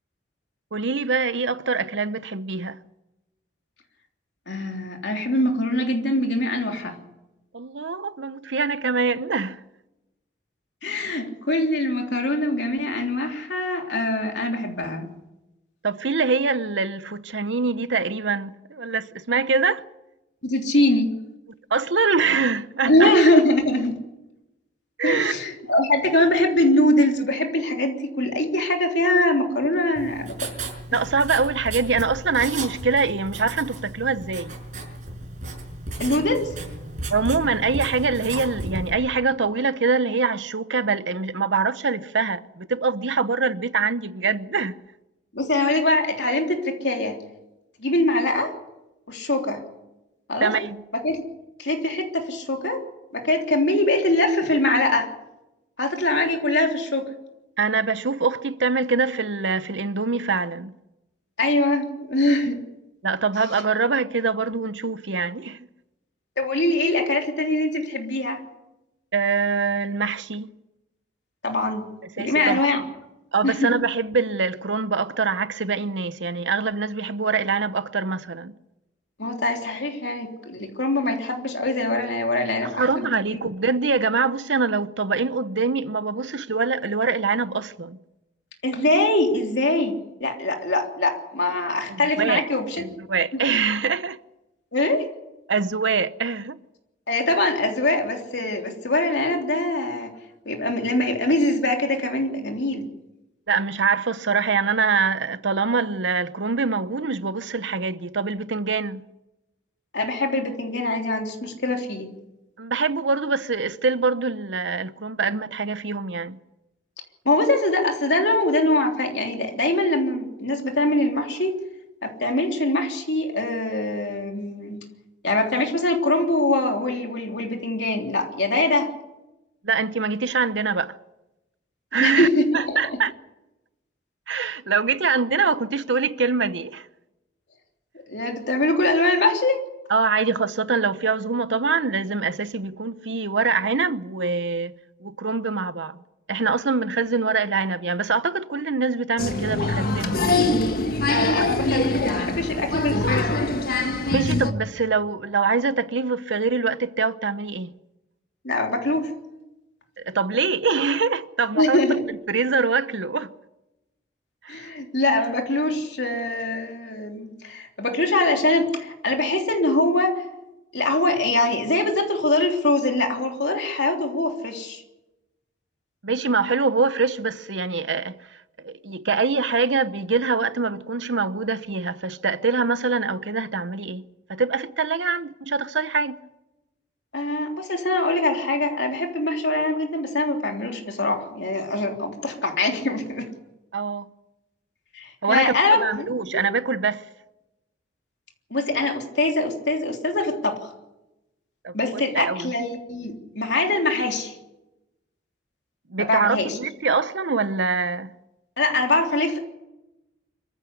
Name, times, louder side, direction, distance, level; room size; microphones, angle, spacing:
voice 1, 0.7-2.8 7.5-9.6 15.8-19.9 21.7-23.1 25.0-25.4 30.9-34.5 37.1-44.8 50.4-50.8 57.6-60.7 63.0-65.6 69.1-70.5 72.2-72.7 73.3-78.5 82.6-88.0 91.9-92.4 92.8-94.2 95.5-96.6 103.5-109.0 112.6-116.4 129.6-130.9 131.9-132.3 132.5-133.1 134.3-136.8 139.9-144.7 145.0-146.0 146.3-150.3 151.4-151.5 154.1-157.7 160.0-161.8 162.3-163.3 164.4-164.7 176.0-178.2 178.6-186.2 193.7-194.1 195.2-197.0 201.6-202.5 205.9-208.1, right 4 dB, 80° right, 0.9 m, -24 dB
voice 2, 4.5-7.0 10.8-15.1 20.4-21.1 22.9-24.0 25.0-30.5 36.0-36.5 45.3-47.2 47.8-48.5 49.1-49.6 50.3-50.5 51.0-51.2 51.6-52.8 53.1-55.1 55.8-57.1 61.4-62.6 66.4-68.4 71.4-71.9 72.2-72.8 73.4-73.7 79.2-83.1 88.6-92.7 93.3-93.4 94.7-95.1 97.1-100.1 100.4-102.9 109.9-112.1 117.2-121.6 122.0-124.8 125.2-128.9 132.0-132.8 138.1-139.6 151.0-153.4 158.4-159.1 161.5-162.0 164.5-170.3 170.7-174.8 187.1-193.3 194.9-196.4 198.5-200.7 201.7-204.3 206.0-206.6 208.6-209.4, left 2 dB, 70° left, 3.4 m, -23 dB
Writing, 30.0-38.9, right 2 dB, 40° right, 5.8 m, -34 dB
Applause, 149.2-154.5, left 2 dB, 50° left, 1.7 m, -23 dB
25.5 x 15.0 x 8.4 m
head